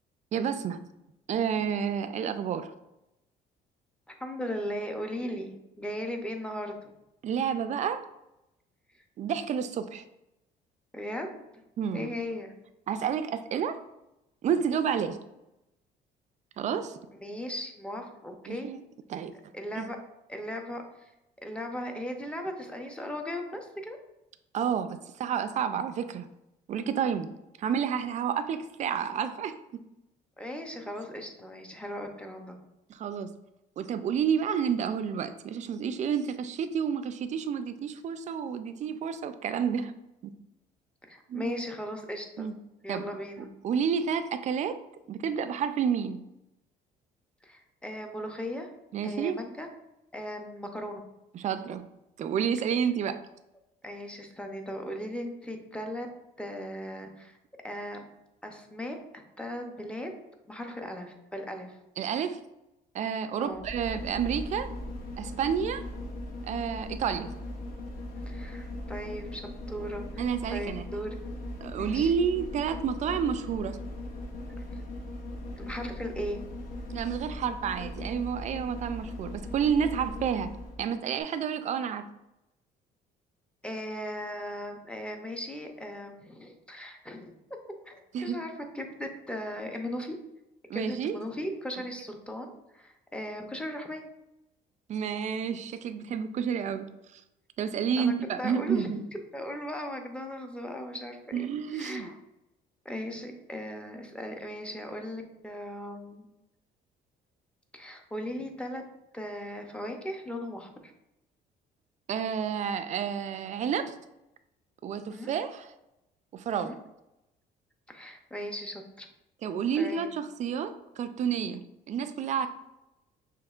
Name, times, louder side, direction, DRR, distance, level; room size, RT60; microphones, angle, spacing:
voice 1, 0.3-0.8 1.3-2.7 7.2-8.0 9.2-10.0 11.8-12.1 12.9-13.8 14.4-15.2 16.6-17.0 18.5-18.8 19.1-19.3 19.8-19.9 24.5-26.3 26.7-27.3 27.6-29.8 32.9-33.3 33.8-39.9 40.2-40.3 41.3-41.5 42.4-42.5 42.9-43.0 43.6-44.8 45.1-46.2 48.9-49.4 51.3-51.8 52.2-53.2 62.0-62.4 62.9-64.7 65.2-65.8 66.4-67.3 70.2-70.9 71.6-73.8 76.9-80.5 80.8-82.1 88.1-88.4 90.7-91.2 94.9-96.8 97.6-99.0 101.3-102.1 112.1-114.0 114.8-115.7 116.3-116.7 119.4-122.5, right 7 dB, 45° right, 10 dB, 0.4 m, -30 dB
voice 2, 4.1-6.9 7.5-7.6 8.9-9.0 10.9-11.3 11.9-12.5 17.2-18.7 19.5-20.0 20.3-21.1 21.4-24.0 30.4-32.5 41.1-42.5 42.8-43.5 47.4-48.7 49.0-49.7 50.1-51.0 53.8-56.1 56.4-57.4 57.6-58.0 58.4-60.1 60.5-61.8 63.4-63.6 68.3-70.2 70.5-71.2 71.8-72.1 74.7-74.8 75.6-76.4 83.6-87.3 87.6-90.2 90.7-94.1 98.0-98.9 99.3-102.2 102.8-106.3 107.7-108.8 109.1-110.9 115.1-115.3 116.6-116.8 117.9-119.1 119.7-120.1, left 1 dB, 5° left, 4 dB, 0.6 m, -37 dB
sound 1, 63.4-80.8 81.2-81.3, left 1 dB, 60° left, 0.8 m, -39 dB
5.9 x 3.0 x 2.4 m, 0.90 s
cardioid pair, 110°, 17 cm